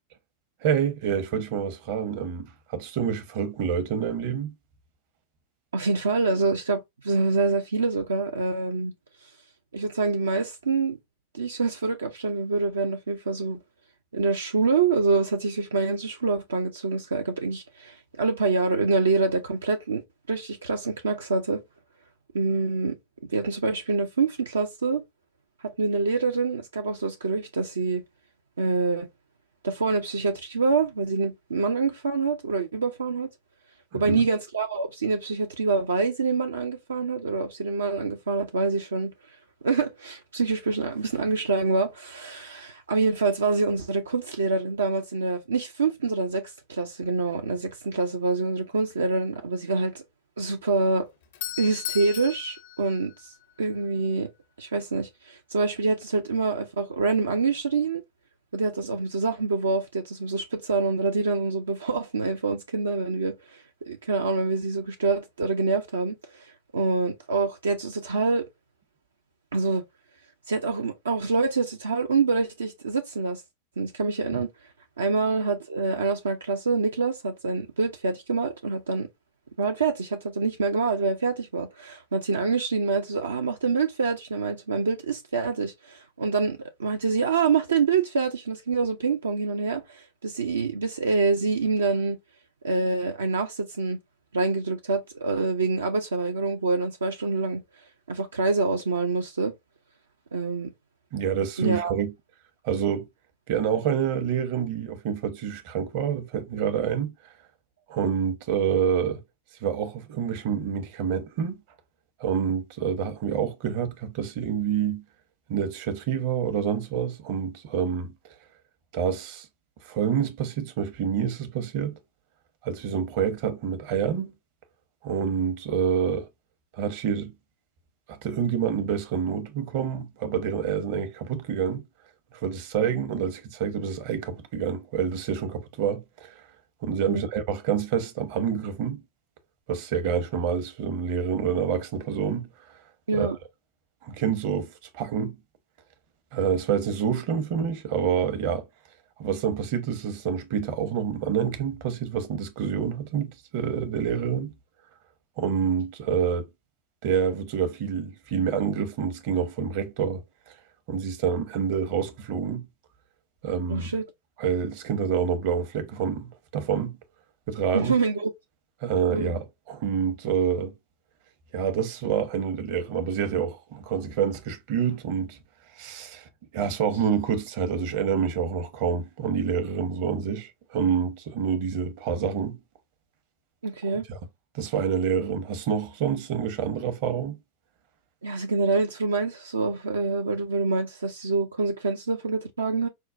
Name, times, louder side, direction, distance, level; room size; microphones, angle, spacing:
voice 1, 0.6-4.5 33.9-34.2 74.3-74.4 101.1-102.1 102.6-103.1 103.5-107.1 107.9-109.2 109.6-111.6 112.2-115.0 115.5-118.1 118.9-119.5 119.8-122.0 122.6-124.3 125.0-126.3 126.7-127.3 128.1-131.8 132.3-136.3 136.8-139.0 139.7-142.5 143.1-143.3 144.0-145.3 146.3-148.7 149.2-154.5 155.4-156.5 157.0-160.2 160.9-162.7 163.4-163.9 164.4-167.0 167.5-167.9 168.8-170.7 171.5-175.4 175.8-176.3 176.5-182.6 184.1-184.2 184.5-187.4, right 7 dB, 50° right, 0.8 m, -27 dB
voice 2, 5.7-8.9 9.2-9.3 9.7-11.0 11.3-13.6 14.1-20.0 20.3-21.6 22.3-23.0 23.3-25.0 25.6-28.0 28.6-29.1 29.6-33.3 33.9-50.0 50.4-51.1 51.6-54.3 54.6-58.0 58.5-68.5 69.5-69.8 70.5-73.4 73.8-74.5 75.0-79.1 79.6-92.2 92.6-94.0 94.3-99.5 100.3-100.7 101.6-101.9 137.0-137.2 143.1-143.4 163.7-164.0 167.7-168.3 169.1-169.3 183.6-184.0 188.2-192.9, right 4 dB, 70° right, 0.4 m, -26 dB
Doorbell, 51.0-53.8, left 13 dB, 55° left, 0.5 m, -37 dB
5.3 x 2.1 x 2.4 m
figure-of-eight pair, 90°, 0 cm